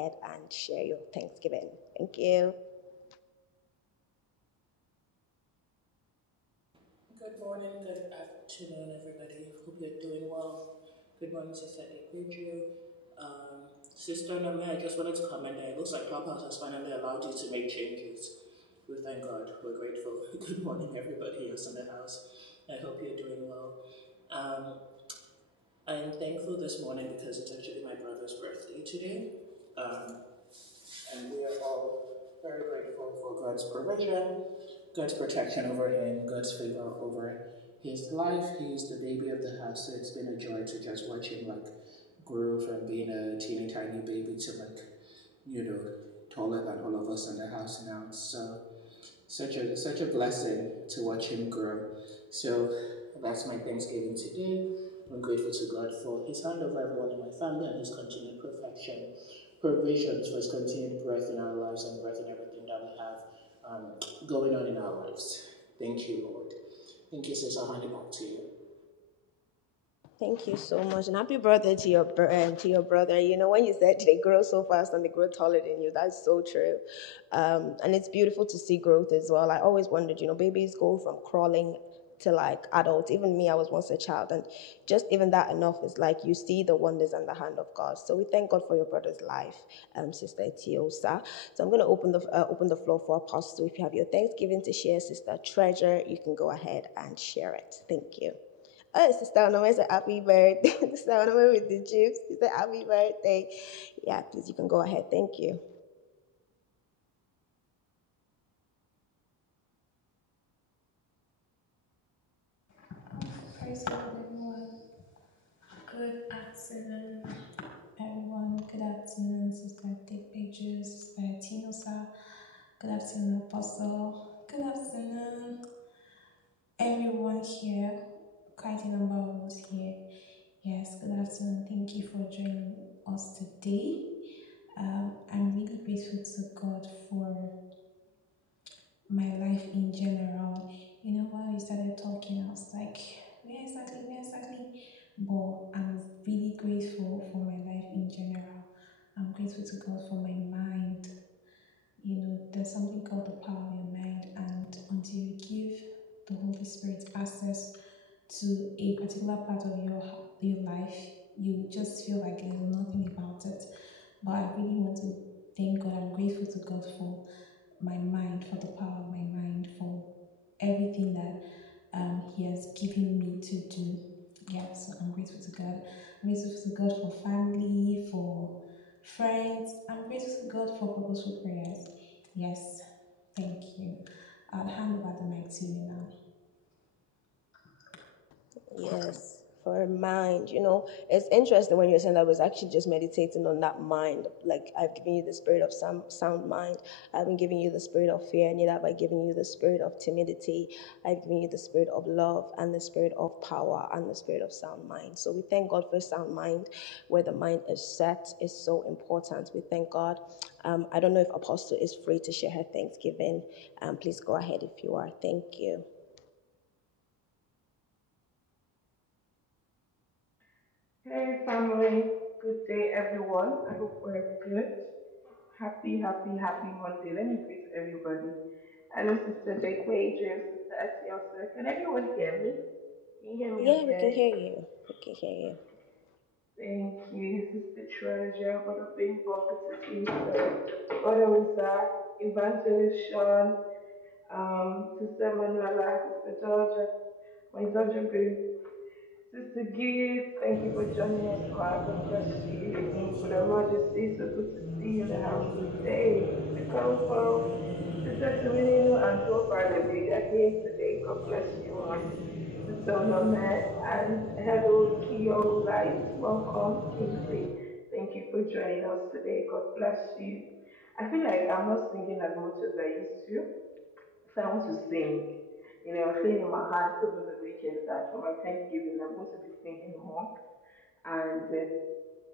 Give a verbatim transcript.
and share your Thanksgiving. Thank you. Good morning, good afternoon, everybody. Hope you're doing well. Good morning, Sister Adrian. Um, Sister Nome, I just wanted to comment that it looks like Clubhouse has finally allowed you to make changes. We thank God. We're grateful. Good morning, everybody else in the house. I hope you're doing well. Um, I'm thankful this morning because it's actually my brother's birthday today. Um, and we are all very grateful for God's provision, God's protection over him, God's favor over his life. He's the baby of the house, so it's been a joy to just watch him like grow from being a teeny tiny baby to like, you know, taller than all of us in the house now. So such a such a blessing to watch him grow. So that's my Thanksgiving today. I'm grateful to God for his hand over everyone in my family and his continued perfection, provisions for his continued breath in our lives and breath in everything that we have um, going on in our lives. Thank you, Lord. Thank you, sis. I'll hand it back to you. Thank you so much, and happy birthday to your uh, to your brother. You know, when you said they grow so fast and they grow taller than you, that's so true. Um, and it's beautiful to see growth as well. I always wondered, you know, babies go from crawling to like adults. Even me, I was once a child, and just even that enough is like you see the wonders and the hand of God. So we thank God for your brother's life, um, Sister Etiosa. So I'm going to open the uh, open the floor for Apostle. If you have your Thanksgiving to share, Sister Treasure, you can go ahead and share it. Thank you. Oh, Sister Onome said happy birthday. Sister Onome with the chips. She said happy birthday. Yeah, please, you can go ahead. Thank you. Praise God, everyone. Good afternoon, everyone. Good afternoon, Sister Dick Pages, Sister Etiosa. Good afternoon, Apostle. Good afternoon, everyone here. Quite a number of us here. Yes, good afternoon. Thank you for joining us today. Um, I'm really grateful to God for my life in general. You know, while we started talking, I was like, where exactly, where exactly? But I'm really grateful for my life in general. I'm grateful to God for my mind. You know, there's something called the power of your mind, and until you give the Holy Spirit access to a particular part of your your life, you just feel like there's nothing about it. But I really want to thank God. I'm grateful to God for my mind, for the power of my mind, for everything that um, He has given me to do. Yeah, so I'm grateful to God. I'm grateful to God for family, for friends. I'm grateful to God for purposeful prayers. Yes, thank you. I'll hand over the mic to you now. Yes, for mind, you know, it's interesting when you're saying that. I was actually just meditating on that mind. Like, I've given you the spirit of some sound mind. I haven't given you the spirit of fear, neither have I given you the spirit of timidity. I've given you the spirit of love and the spirit of power and the spirit of sound mind. So we thank God for sound mind. Where the mind is set is so important. We thank God. Um, I don't know if Apostle is free to share her Thanksgiving. Um, please go ahead if you are. Thank you. Hey family, good day everyone. I hope we're good. Happy, happy, happy Monday. Let me greet everybody. Hello, Sister Jake Wages, Sister Etiosa. Can everyone hear me? Can you hear me? Yeah, okay? We can hear you. We can hear you. Thank you, Sister Treasure. What a big bucket to see. Brother Rizak, Evangelist Sean, um, Sister Manuela, Sister Georgia, my Georgia babe. Sister Gibbs, thank you for joining us. God bless you. For the Majesty, so good to see you in the house today. Sister Comfort, Sister Serenino, and so far the big again today. God bless you all. Sister Nomet, and hello, Kio Light. Welcome, Kingsley. Thank you for joining us today. God bless you. I feel like I'm not singing as much as I used to, so I want to sing. You know, I was saying in my heart over the weekend that for my Thanksgiving, I'm going to be singing more. And uh,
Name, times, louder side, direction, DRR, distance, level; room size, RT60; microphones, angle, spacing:
voice 1, 0.0-1.7 2.0-2.5 70.2-81.8 82.2-97.6 97.9-98.3 98.9-105.6 188.7-189.2 189.6-215.8 233.6-234.7 235.0-235.6, left 16 dB, 90° left, 17 dB, 0.5 m, -28 dB
voice 2, 7.1-9.5 9.8-10.6 11.2-12.6 13.2-13.7 14.0-24.8 25.9-29.3 29.7-30.1 30.5-32.0 32.4-37.4 37.8-45.9 46.3-68.4, left 1 dB, 10° right, -2 dB, 3.9 m, -36 dB
voice 3, 112.8-114.8 115.6-117.5 118.0-125.6 125.9-126.3 126.8-128.0 128.6-134.0 134.2-137.5 139.1-151.0 151.5-151.7 152.0-155.9 156.3-165.2 165.6-167.5 167.8-170.0 170.6-174.0 174.5-182.9 183.3-186.1, left 5 dB, 40° left, 0 dB, 5.9 m, -35 dB
voice 4, 221.1-222.2 222.4-224.7 225.6-228.3 228.9-230.4 230.7-232.6 233.2-234.1 236.6-243.6 244.3-247.0 247.5-248.4 249.3-256.3 256.5-257.5 258.0-262.1 262.7-270.5 270.7-273.5 274.4-275.3 275.8-280.3 281.0-281.7, left 1 dB, 5° left, 1 dB, 1.9 m, -30 dB
sound 1, 250.5-267.5, left 1 dB, 20° left, 5.0 m, -38 dB
24.5 x 12.0 x 3.8 m, 1.4 s
cardioid pair, 145°, 42 cm